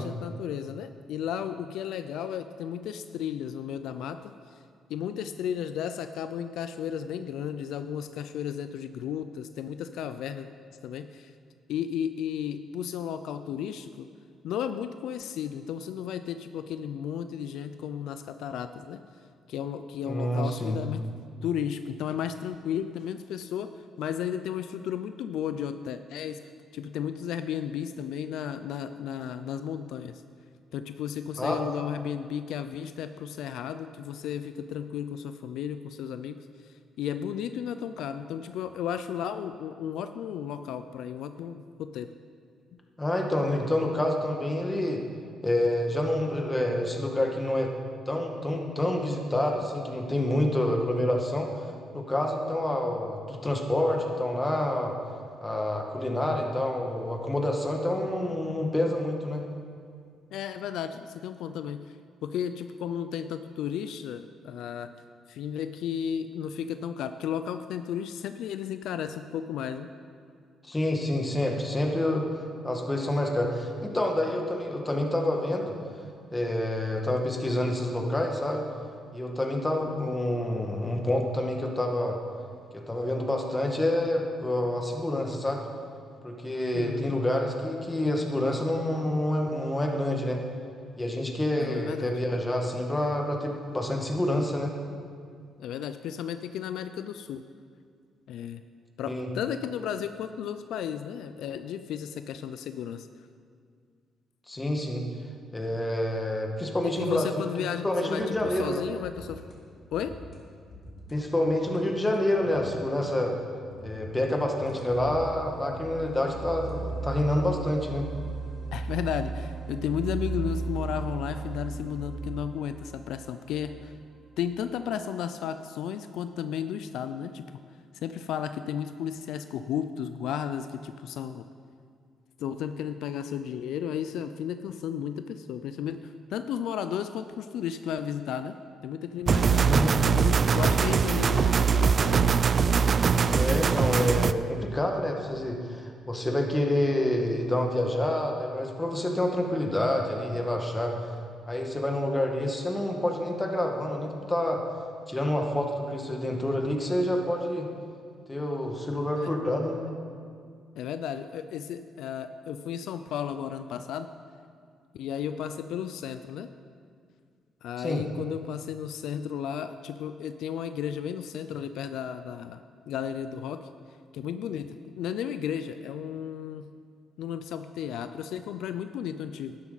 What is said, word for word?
da natureza, né? E lá o que é legal é que tem muitas trilhas no meio da mata, e muitas trilhas dessas acabam em cachoeiras bem grandes, algumas cachoeiras dentro de grutas, tem muitas cavernas também, e, e, e por ser um local turístico, não é muito conhecido, então você não vai ter tipo aquele monte de gente como nas cataratas, né? Que é um, que é um local absolutamente turístico, então é mais tranquilo, tem menos pessoas, mas ainda tem uma estrutura muito boa de hotéis, tipo, tem muitos Airbnbs também na, na, na, nas montanhas. Então, tipo, você consegue ah. alugar um Airbnb que a vista é pro cerrado, que você fica tranquilo com sua família, com seus amigos, e é bonito e não é tão caro. Então, tipo, eu, eu acho lá um, um ótimo local para ir, um ótimo roteiro. Ah, então, então no caso também ele é, já não é, esse lugar que não é tão, tão, tão visitado, assim, que não tem muita aglomeração, no caso, então, a, o transporte, então lá, a culinária, então, a acomodação, então não, não pesa muito, né? É, é verdade, você tem um ponto também. Porque, tipo, como não tem tanto turista, a fim é que não fica tão caro. Porque local que tem turista, sempre eles encarecem um pouco mais, né? Sim, sim, sempre. Sempre as coisas são mais caras. Então, daí eu também eu também estava vendo, é, eu estava pesquisando esses locais, sabe? E eu também estava, um, um ponto também que eu estava que eu estava vendo bastante é a segurança, sabe? Porque tem lugares que, que a segurança não, não, é, não é grande, né? E a gente quer, quer viajar assim para ter bastante segurança, né? É verdade, principalmente aqui na América do Sul. É, pra, tanto aqui no Brasil quanto nos outros países, né? É difícil essa questão da segurança. Sim, sim. É, principalmente no Brasil. Você quando viaja, você vai tipo, Janeiro, sozinho, né? vai com sua... Oi? Principalmente no Rio de Janeiro, né? A segurança... É, pega bastante, né? Lá, lá a criminalidade tá, tá reinando bastante, né? É verdade. Eu tenho muitos amigos meus que moravam lá e ficaram se mudando porque não aguentam essa pressão. Porque tem tanta pressão das facções quanto também do Estado, né? Tipo, sempre fala que tem muitos policiais corruptos, guardas que, tipo, são... estão sempre querendo pegar seu dinheiro. Aí isso finda cansando muita pessoa. Principalmente tanto para os moradores quanto para os turistas que vai visitar, né? Tem muita criminalidade. É complicado, né? Você, você vai querer dar uma viajada, mas para você ter uma tranquilidade ali, relaxar. Aí você vai num lugar desse, você não pode nem estar tá gravando, nem estar tá tirando uma foto do Cristo Redentor ali, que você já pode ter o celular furtado. É verdade. Esse, uh, eu fui em São Paulo agora ano passado, e aí eu passei pelo centro, né? Aí Sim. quando eu passei no centro lá, tipo, eu tenho uma igreja bem no centro, ali perto da, da Galeria do Rock, que é muito bonita. Não é nem uma igreja, é um... não lembro se é um teatro, eu sei que é um prédio muito bonito, antigo.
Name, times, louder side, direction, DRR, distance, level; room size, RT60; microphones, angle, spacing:
voice 1, 0.0-4.3 4.9-10.5 10.8-11.3 11.7-14.1 14.4-19.0 19.5-21.1 21.4-26.4 26.7-30.2 30.7-36.5 37.0-42.1 60.3-61.9 62.2-64.9 65.3-69.9 79.8-80.1 86.7-87.2 91.5-92.1 95.6-97.4 98.3-98.6 99.0-103.1 106.8-109.4 109.9-110.2 118.7-123.9 124.4-127.5 128.0-131.4 132.4-138.5 138.8-139.7 140.1-142.4 159.1-159.3 160.8-164.1 164.9-166.5 167.6-172.6 172.9-173.7 174.1-176.7 177.2-179.6, left 9 dB, 85° left, 10 dB, 0.4 m, -34 dB
voice 2, 20.1-20.8 31.4-31.6 43.0-45.0 45.4-47.7 48.1-51.5 51.9-54.9 55.4-59.4 70.7-72.3 72.6-75.8 76.3-78.6 79.1-82.2 82.7-85.6 86.2-90.4 91.0-94.7 99.0-99.3 104.5-105.0 105.5-107.5 107.8-108.9 111.1-113.3 113.8-118.1 139.5-140.0 143.3-151.1 151.5-154.6 155.1-157.7 158.3-159.8 167.8-168.0, left 1 dB, 15° left, 1 dB, 1.7 m, -28 dB
sound 1, 108.1-108.7 109.0-109.6 109.9-110.4 110.7-111.2 111.5-113.0 113.7-115.3 115.6-117.7 118.1-118.4, equal, 45° left, 2.3 m, -47 dB
sound 2, 114.9-124.7, right 4 dB, 15° right, 3.0 m, -36 dB
sound 3, 139.3-144.3, right 5 dB, 45° right, 0.4 m, -22 dB
12.0 x 11.5 x 4.0 m, 2.2 s
cardioid pair, 90°, 0 cm